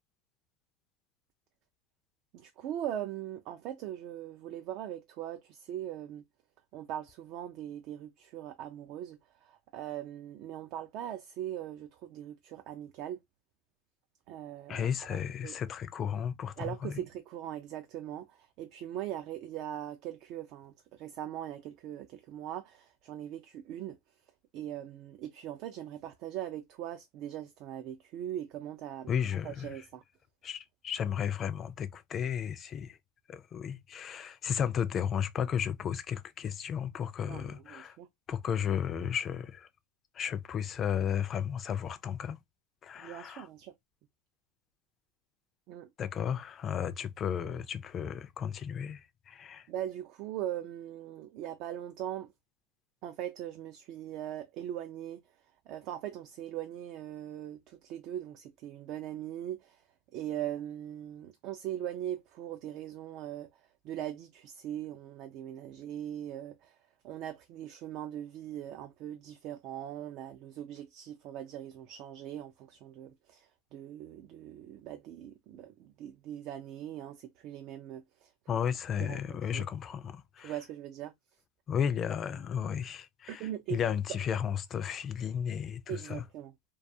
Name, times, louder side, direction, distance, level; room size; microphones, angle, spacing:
voice 1, 2.3-6.2 6.7-13.2 14.3-15.2 15.4-15.5 16.6-24.0 24.5-29.1 29.4-30.0 37.3-38.1 43.0-43.7 45.7-45.9 49.7-52.3 53.0-55.2 55.7-59.9 60.1-66.8 67.0-78.3 79.0-79.6 80.4-81.1 82.3-82.5 83.3-84.2 85.9-86.5, right 11 dB, 45° right, 0.3 m, -40 dB
voice 2, 14.7-17.0 29.1-29.8 30.4-33.0 33.3-38.0 38.3-39.7 40.1-42.4 42.8-43.5 46.0-49.7 78.5-80.5 81.7-86.2, left 8 dB, 30° left, 0.3 m, -34 dB
2.3 x 2.3 x 2.5 m
supercardioid pair, 135°, 0 cm